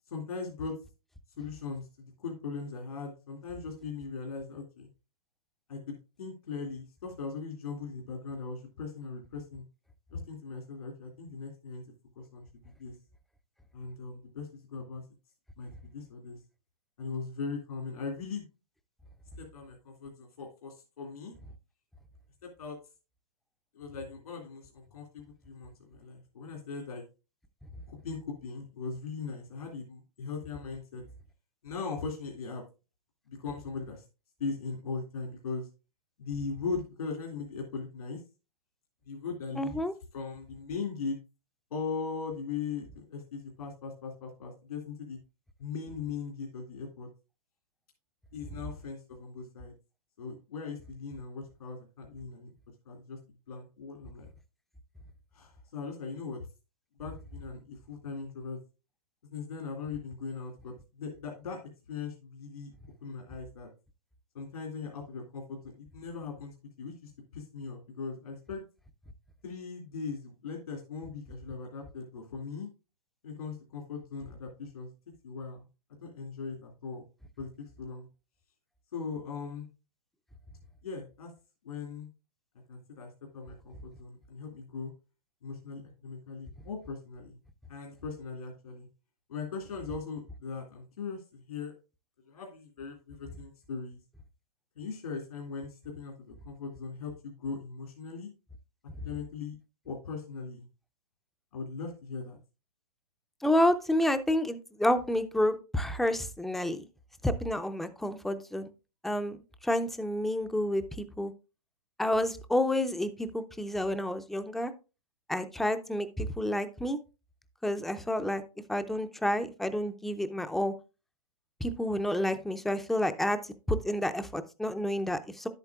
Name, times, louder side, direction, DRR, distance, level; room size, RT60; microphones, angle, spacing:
voice 1, 0.1-0.8 1.4-4.9 5.7-9.6 10.1-11.8 12.2-12.5 12.8-13.0 13.7-15.0 15.6-16.4 17.0-18.5 19.4-21.3 22.4-22.8 23.7-27.0 28.0-31.0 31.6-32.7 33.3-34.1 34.4-35.7 36.2-38.2 39.1-39.8 40.1-41.2 41.7-45.2 45.6-47.1 48.3-49.7 50.2-52.5 52.9-53.2 53.5-54.3 55.3-56.5 57.0-58.6 59.3-61.6 61.9-62.7 63.0-63.7 64.3-68.6 69.4-72.7 73.2-74.9 75.2-75.7 76.0-77.0 77.4-78.1 78.9-79.7 80.8-81.3 81.6-82.1 82.7-84.9 85.4-87.4 87.7-88.9 89.3-91.7 92.3-94.0 94.8-98.3 99.0-99.6 99.8-100.7 101.5-102.4, left 5 dB, 75° left, 1 dB, 2.3 m, -39 dB
voice 2, 39.6-39.9 103.4-106.8 107.2-108.7 109.0-109.4 109.6-111.3 112.0-114.7 115.3-117.0 117.6-118.4 118.7-120.7 121.6-123.4 123.7-125.5, left 1 dB, ahead, 10 dB, 0.4 m, -29 dB
10.5 x 8.2 x 2.4 m, 0.30 s
hypercardioid pair, 135°, 19 cm